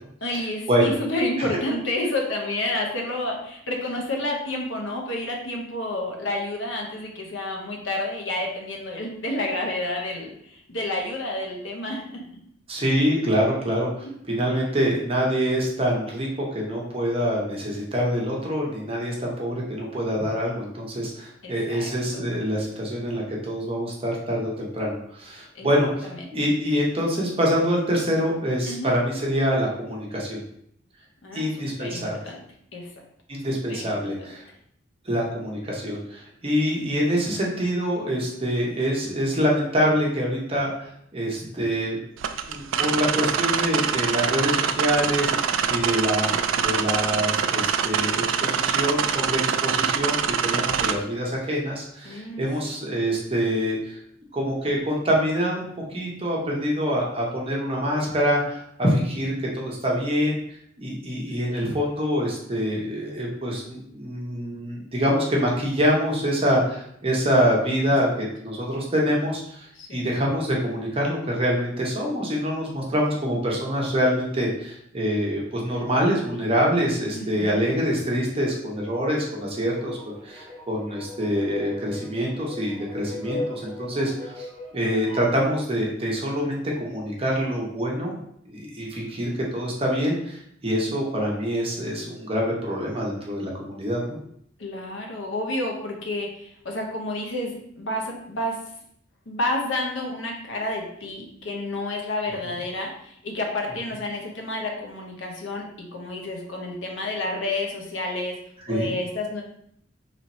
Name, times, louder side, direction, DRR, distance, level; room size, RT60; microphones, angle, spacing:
voice 1, 0.2-12.2 21.4-22.3 25.5-25.7 26.1-26.3 28.7-28.9 31.2-31.4 31.8-32.4 32.7-32.9 33.7-34.3 52.0-52.8 61.5-61.7 69.8-70.1 77.1-77.6 94.6-98.6 99.3-108.4 108.7-109.4, left 1 dB, 70° left, 1 dB, 0.8 m, -30 dB
voice 2, 12.7-30.4 31.3-32.2 33.3-34.4 35.0-42.0 42.4-46.4 46.6-54.0 54.3-60.4 60.8-84.5 84.7-94.2 108.7-108.9, equal, 30° right, -3 dB, 0.9 m, -25 dB
sound 1, 42.2-50.9, right 7 dB, 80° right, 0.3 m, -24 dB
sound 2, 79.7-85.4, left 2 dB, 5° right, 1.5 m, -37 dB
3.2 x 2.8 x 4.1 m, 0.70 s
head